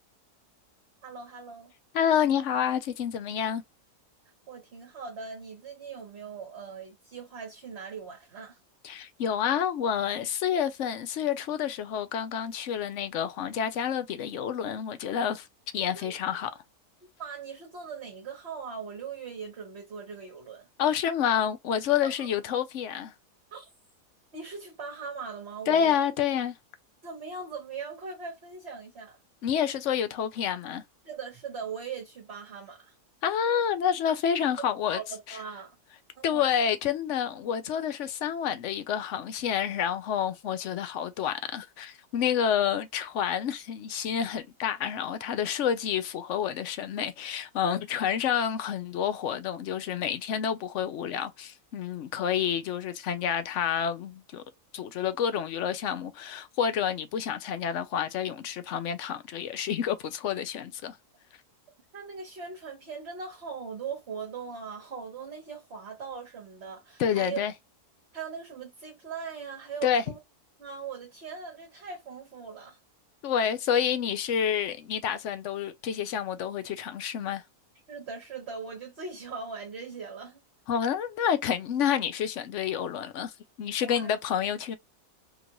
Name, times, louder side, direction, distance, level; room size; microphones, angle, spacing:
voice 1, 1.0-1.7 4.5-8.6 15.9-16.5 17.2-20.7 23.5-23.7 24.3-25.9 27.0-29.2 31.0-32.9 34.9-35.8 36.2-36.5 61.9-67.4 68.1-70.2 70.6-72.8 77.9-80.4 83.8-84.1, right 5 dB, 45° right, 1.3 m, -40 dB
voice 2, 1.9-3.6 8.8-15.5 15.7-16.5 20.8-23.1 25.7-26.6 29.4-30.8 33.2-35.0 35.3-35.4 36.2-54.4 54.7-61.0 67.0-67.5 69.8-70.0 73.2-77.4 80.7-83.3 83.6-84.8, left 8 dB, 65° left, 0.8 m, -28 dB
3.8 x 2.4 x 2.9 m
omnidirectional pair, 1.6 m